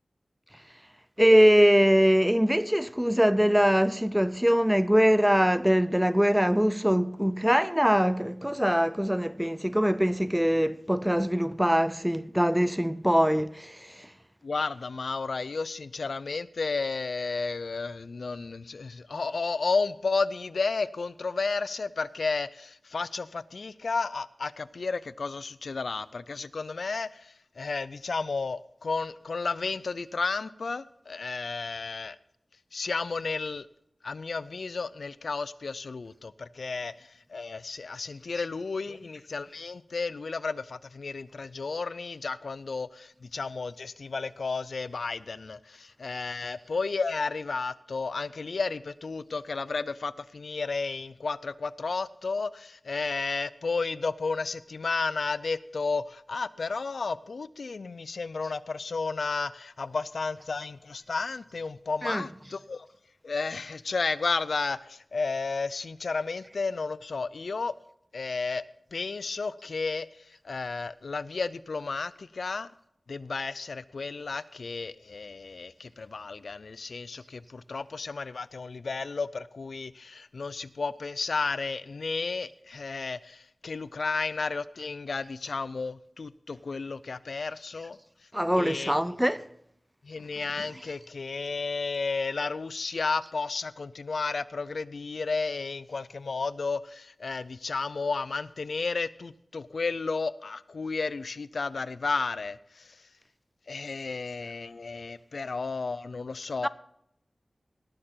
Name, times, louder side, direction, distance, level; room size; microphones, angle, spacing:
voice 1, 1.2-14.1 38.3-38.5 62.0-62.3 88.3-89.5 90.6-90.7 106.6-106.7, equal, 5° right, 0.5 m, -23 dB
voice 2, 14.4-32.2 32.7-33.7 34.0-62.9 63.2-67.7 68.1-68.6 68.9-72.7 73.1-88.0 88.6-88.9 90.0-103.1 103.7-106.7, left 4 dB, 85° left, 0.4 m, -32 dB
18.0 x 6.6 x 5.7 m
wide cardioid pair, 85°, 0 cm